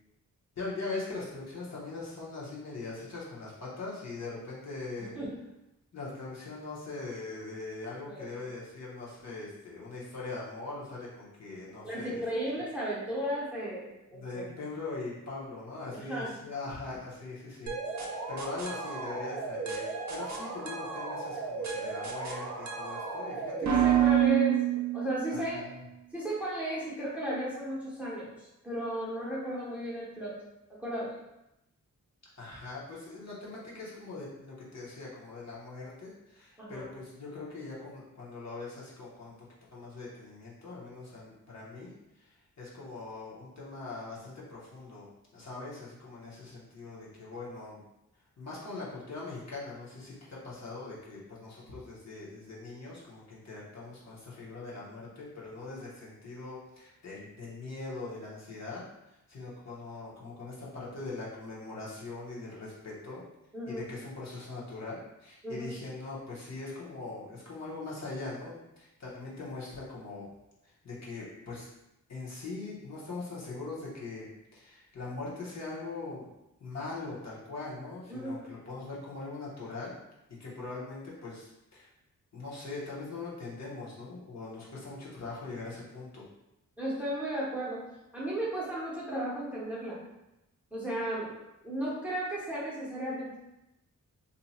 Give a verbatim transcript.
Ya, ya ves que las traducciones también son así medias hechas con las patas y de repente la traducción, no sé, de, de algo que debe decir, no sé, este, una historia de amor, sale con que, no Las sé, increíbles aventuras de... de Pedro y Pablo, ¿no? Así es, Ajá. ajá, sí, sí, sí. Pero algo así debería de salir. Pero sí, te digo, temas así como que de la muerte y todo esto. Y fíjate Sí sé que, cuál es, o sea, sí sé, ajá, sí sé cuál es y creo que la vi hace muchos años, pero no recuerdo muy bien el plot. Acuérdame. ajá, pues la temática es como de lo que te decía, como de la muerte. Pero Ajá. pues yo creo que ya cuando, cuando lo ves así como con un poquito más de detenimiento, al menos a- para mí, es como un tema bastante profundo, ¿sabes? Así como en ese sentido de que, bueno, más con la cultura mexicana, no sé si te ha pasado de que pues nosotros desde, desde niños como que interactuamos con esta figura de la muerte, pero no desde el sentido del, del miedo, de la ansiedad, sino como, como con esta parte de la conmemoración y del respeto y de que Ujú, es un proceso natural. Y ujú, dije, no, pues sí, es como, es como algo más allá, ¿no? También te muestra como de que, pues, en sí no estamos tan seguros de que la muerte sea algo malo, tal cual, ¿no? Sino que lo ujú. podemos ver como algo natural y que probablemente, pues, no sé, tal vez no lo entendemos, ¿no? O nos cuesta mucho trabajo llegar a ese punto. Estoy muy de acuerdo. A mí me cuesta mucho trabajo entenderla. O sea, no creo que sea necesariamente.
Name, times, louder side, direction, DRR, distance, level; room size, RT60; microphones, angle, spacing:
voice 1, 0.6-5.1 5.9-12.2 14.1-23.8 25.3-25.8 32.2-39.4 39.7-47.8 48.4-63.2 63.7-70.3 70.6-71.7 72.1-76.3 76.6-79.9 80.4-81.9 82.3-86.3, left 3 dB, 55° left, -6 dB, 1.0 m, -41 dB
voice 2, 5.0-5.4 8.1-8.3 11.8-14.5 15.9-16.3 23.6-24.6 24.9-25.7 26.1-30.4 30.7-31.2 36.6-36.9 63.5-63.8 65.4-65.7 78.1-78.4 86.8-87.8 88.1-90.0 90.7-91.4 91.6-93.4, right 1 dB, 5° right, -7 dB, 0.7 m, -34 dB
sound 1, 17.7-25.5, right 9 dB, 60° right, 0.6 m, -30 dB
2.7 x 2.2 x 4.1 m, 0.90 s
wide cardioid pair, 170°, 33 cm